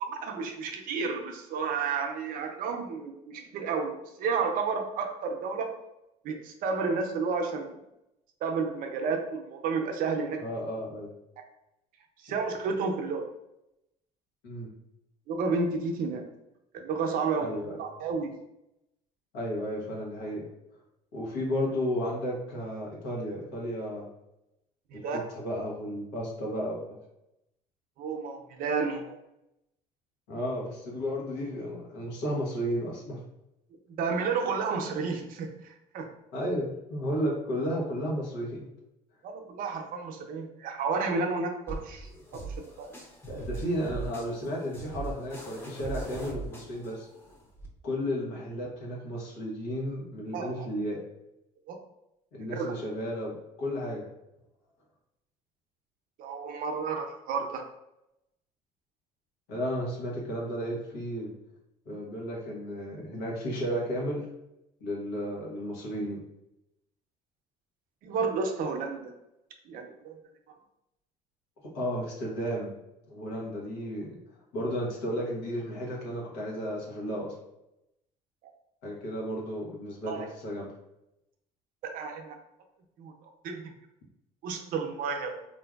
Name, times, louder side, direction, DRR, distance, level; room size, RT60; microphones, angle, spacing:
voice 1, 0.0-3.9 4.2-5.7 6.2-7.8 8.4-10.4 12.2-13.3 15.3-16.2 16.7-17.5 17.8-18.3 24.9-25.3 28.0-29.2 34.0-36.1 39.2-42.4 42.8-42.9 50.3-50.7 51.7-51.8 52.4-52.7 56.2-57.6 68.0-69.1 69.7-70.2 80.1-80.3 81.8-82.4 83.0-83.7 84.4-85.4, right 4 dB, 65° right, 4 dB, 0.6 m, -31 dB
voice 2, 10.4-11.1 14.4-14.7 17.4-17.8 19.3-20.5 21.1-24.1 24.9-26.8 30.3-33.2 36.3-38.7 43.3-47.1 47.8-51.0 52.4-54.1 59.5-61.3 61.8-64.3 64.8-66.2 71.7-72.7 73.1-74.2 74.5-77.3 78.8-80.7, equal, 85° left, -4 dB, 1.1 m, -33 dB
sound 1, 41.7-47.7, right 3 dB, 15° left, 0.8 m, -40 dB
3.7 x 2.6 x 2.4 m, 0.87 s
supercardioid pair, 85°, 16 cm